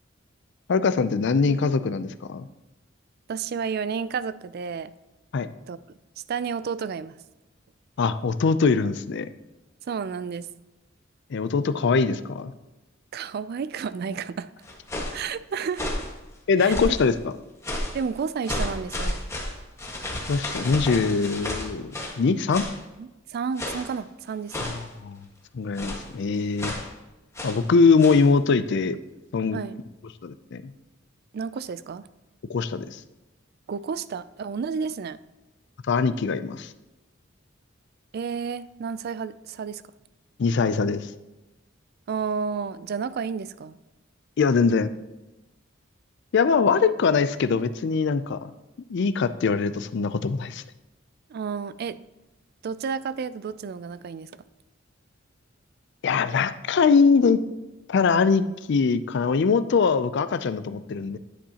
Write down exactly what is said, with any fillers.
はるかさんって何人家族なんですか？私はよにん家族で、はい。と、下に弟がいます。あ、弟いるんですね。そうなんです。え、弟可愛いですか？可愛くはないかな。え、何個下ですか？でもごさい下なんですよ。どうした？ にじゅうに？ さん？ さん、さんかな？ さん です。そんぐらいなんですね。えー、あ、僕も妹いて、そはい。ん個下ですね。何個下ですか？ ごこ下です。ご 個下。あ、同じですね。あと兄貴がいます。えー、何歳は差ですか？にさい差です。あー、じゃあ仲いいんですか？いや、全然。いや、まあ悪くはないですけど、別になんか、いいかって言われるとそんなこともないですね。あー、え、どちらかというとどっちの方が仲いいんですか？いや、仲いいで言ったら兄貴かな。妹は僕赤ちゃんだと思ってるんで。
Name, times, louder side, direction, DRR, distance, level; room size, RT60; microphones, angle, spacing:
voice 1, 0.7-2.5 5.3-5.5 8.0-9.3 11.3-12.5 16.5-17.1 20.3-22.6 24.6-24.7 25.0-25.2 25.5-26.7 27.4-29.0 29.3-29.6 30.2-30.7 32.5-33.0 35.9-36.7 40.4-41.1 44.4-44.9 46.3-48.5 48.9-50.6 56.0-57.4 57.9-61.2, left 5 dB, 60° left, 12 dB, 0.4 m, -22 dB
voice 2, 3.3-4.9 5.7-5.8 6.3-7.2 9.9-10.5 13.1-14.5 15.1-15.9 16.6-16.9 17.9-19.2 23.0-24.7 29.5-29.8 31.3-32.1 33.7-35.2 38.1-39.8 42.1-43.8 51.3-52.0 52.6-54.4, right 6 dB, 50° right, 15 dB, 0.3 m, -31 dB
sound 1, 14.6-15.2 15.7-16.1 16.7-17.1 17.6-18.0 18.4-22.2 22.5-22.8 23.6-23.9 24.5-24.9 25.8-26.1 26.6-26.9 27.3-27.6 28.0-28.3, left 1 dB, 15° left, 1.5 m, -32 dB
10.0 x 8.6 x 2.9 m, 1.0 s
head